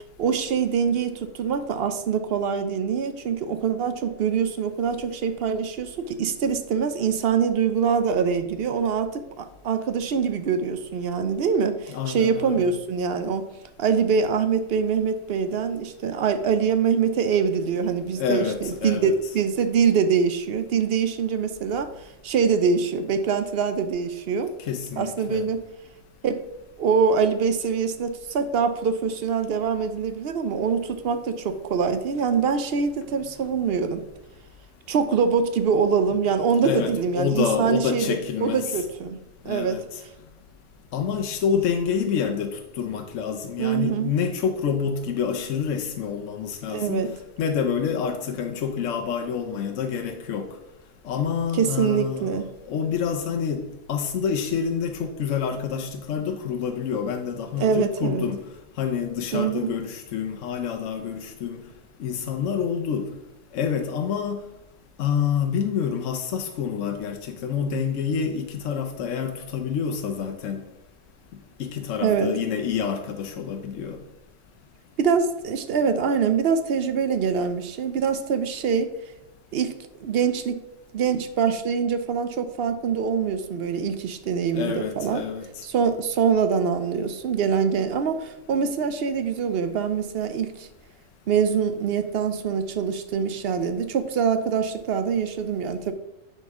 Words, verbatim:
O şey dengeyi tutturmak da aslında kolay değil. Niye? Çünkü o kadar çok görüyorsun, o kadar çok şey paylaşıyorsun ki ister istemez insani duygular da araya giriyor. Onu artık a- arkadaşın gibi görüyorsun yani, değil mi? Şey Aynen öyle. yapamıyorsun yani, o Ali Bey, Ahmet Bey, Mehmet Bey'den işte A- Ali'ye, Mehmet'e evriliyor. Hani bizde Evet, işte dilde, evet. bizde dil de değişiyor. Dil değişince mesela şey de değişiyor, beklentiler de değişiyor. Aslında Kesinlikle. böyle hep o Ali Bey seviyesinde tutsak daha profesyonel devam edilebilir ama onu tutmak da çok kolay değil. Yani ben şeyi de tabii savunmuyorum. Çok robot gibi olalım. Yani onda da Evet, değilim. Yani o da insani o da şey, o da çekilmez. kötü. Evet. Evet. Ama işte o dengeyi bir yerde tutturmak lazım. Hı Yani hı. ne çok robot gibi aşırı resmi olmamız lazım, Evet. ne de böyle artık hani çok labali olmaya da gerek yok. Ama Kesinlikle. eee, o biraz hani aslında iş yerinde çok güzel arkadaşlıklar da kurulabiliyor. Ben de daha önce Evet, evet. kurdum. Hani Hı dışarıda hı. görüştüğüm, hala daha görüştüğüm insanlar oldu. Evet ama aa, bilmiyorum, hassas konular gerçekten. O dengeyi iki tarafta eğer tutabiliyorsa zaten iki tarafta Evet. yine iyi arkadaş olabiliyor. Biraz işte evet, aynen, biraz tecrübeyle gelen bir şey. Biraz tabii şey, ilk gençlik genç başlayınca falan çok farkında olmuyorsun böyle ilk iş deneyiminde Evet, falan. evet. Son, sonradan anlıyorsun gelen gel ama o mesela şey de güzel oluyor. Ben mesela ilk mezuniyetten sonra çalıştığım iş yerlerinde çok güzel arkadaşlıklar da yaşadım yani. Tabii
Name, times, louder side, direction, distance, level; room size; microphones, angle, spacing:
voice 1, 0.2-13.4 13.8-24.5 25.0-25.7 26.2-26.5 26.8-34.0 34.9-39.2 39.4-39.8 43.6-44.2 46.7-47.2 51.6-52.5 57.6-58.3 59.3-59.8 72.0-72.3 75.0-78.9 79.5-79.7 80.0-80.7 80.9-85.2 85.6-90.7 91.3-95.9, right 6 dB, 60° right, 0.7 m, -24 dB
voice 2, 11.9-12.7 18.2-19.1 24.6-25.5 36.6-38.8 39.5-40.0 40.9-47.0 47.4-50.5 51.0-52.4 52.6-58.4 58.8-61.6 62.0-63.1 63.5-64.4 65.0-70.6 71.6-74.0 84.5-85.6, left 7 dB, 80° left, 1.0 m, -27 dB
9.9 x 4.1 x 3.6 m
omnidirectional pair, 1.3 m